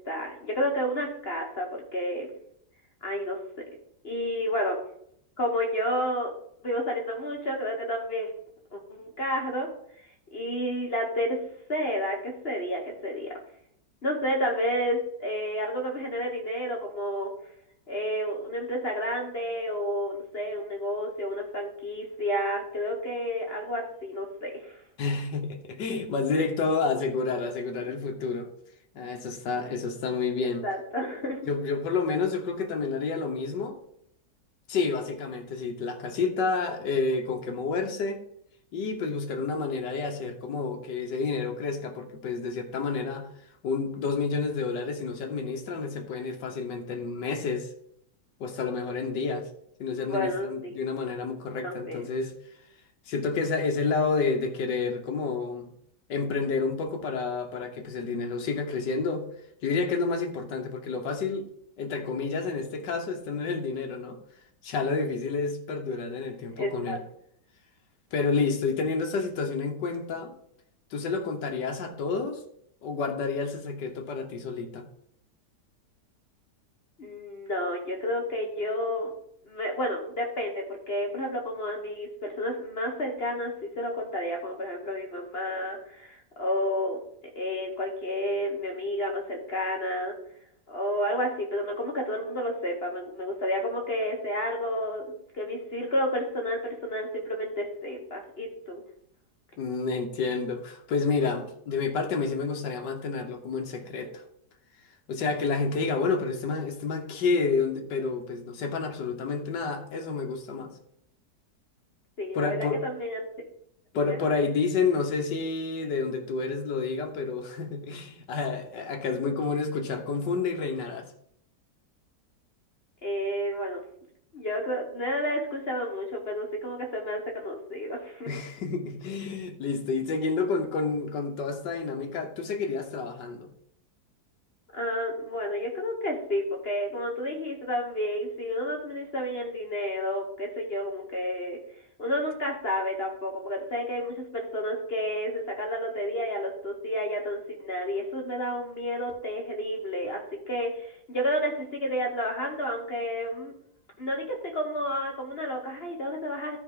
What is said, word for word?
Yo creo que una casa, porque, ay, no sé. Y bueno, como yo vivo saliendo mucho, creo que también un carro. Y la tercera, ¿qué sería? ¿Qué sería? No sé, tal vez eh, algo que me genere dinero, como eh, una empresa grande o, no sé, un negocio, una franquicia. Creo que algo así, no sé. Más directo a asegurar, asegurar el futuro. Ah, eso está, eso está muy bien. Exacto. Yo, yo por lo menos yo creo que también haría lo mismo. Sí, básicamente sí, la casita, eh, con qué moverse y pues buscar una manera de hacer como que ese dinero crezca, porque pues de cierta manera un, dos millones de dólares si no se administran se pueden ir fácilmente en meses o hasta a lo mejor en días si no se Bueno, administran de sí, una manera muy correcta. también. Entonces siento que ese, ese lado de, de querer como emprender un poco para, para que pues el dinero siga creciendo, yo diría que es lo más importante, porque lo fácil, entre comillas, en este caso es tener el dinero, ¿no? Ya lo difícil es perdurar en el tiempo con él. Exacto. Pero listo, y teniendo esta situación en cuenta, ¿tú se lo contarías a todos o guardarías ese secreto para ti solita? No, yo creo que yo, me- bueno, depende, porque por ejemplo como a mis personas más cercanas sí se lo contaría, como por ejemplo mi mamá o eh, cualquier, mi amiga más cercana o algo así, pero no como que todo el mundo lo sepa, me, me gustaría como que sea algo que mi círculo personal, personal simplemente sepa. ¿Y tú? Mm, entiendo. Pues mira, de mi parte a mí sí me gustaría mantenerlo como en secreto. O sea, que la gente diga, bueno, pero este man, este man ¿qué? ¿De dónde? Pero pues no sepan absolutamente nada, eso me gusta más. Sí, Por, la a- verdad que por, también así, por, por ahí dicen, no sé si de donde tú eres lo digan, pero a- acá es muy común escuchar confunde y reinarás. Eh, bueno, yo creo- no lo he escuchado mucho, pero sí como que se me hace conocido. Listo, y siguiendo con, con, con toda esta dinámica, tú seguirías trabajando. Ah, bueno, yo creo que sí, porque como tú dijiste también, si uno no administra bien el dinero, qué sé yo, como que uno nunca sabe tampoco, porque tú sabes que hay muchas personas que se sacan la lotería y a los dos días ya están sin nada, y eso me da un miedo terrible, así que yo creo que sí seguiría trabajando, aunque mm, no diga que esté como, ah, como una loca, ay, tengo que trabajar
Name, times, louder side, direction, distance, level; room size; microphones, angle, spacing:
voice 1, 0.1-2.3 3.0-3.4 4.0-4.8 5.4-6.3 6.6-8.3 8.7-9.7 10.3-11.4 11.7-13.3 14.0-17.3 17.9-24.8 30.4-31.5 50.0-50.8 51.6-52.1 66.6-67.0 77.0-79.1 79.4-87.0 87.3-90.1 90.7-98.8 112.2-113.2 114.1-114.2 123.0-123.8 124.3-128.3 134.7-141.6 142.0-150.2 150.5-153.5 154.0-156.6, equal, 40° left, 1.2 m, -31 dB
voice 2, 25.0-28.5 28.9-30.6 31.5-33.8 34.7-38.2 38.7-43.3 43.6-47.7 48.4-49.5 49.8-52.3 53.1-55.7 56.1-59.3 59.6-61.5 61.8-64.2 64.6-67.0 68.1-70.3 70.9-72.4 72.8-74.9 99.6-104.2 105.1-110.8 112.3-112.8 113.9-121.1 128.3-133.5, left 4 dB, 80° left, 1.7 m, -29 dB
13.0 x 4.9 x 3.8 m
omnidirectional pair, 1.9 m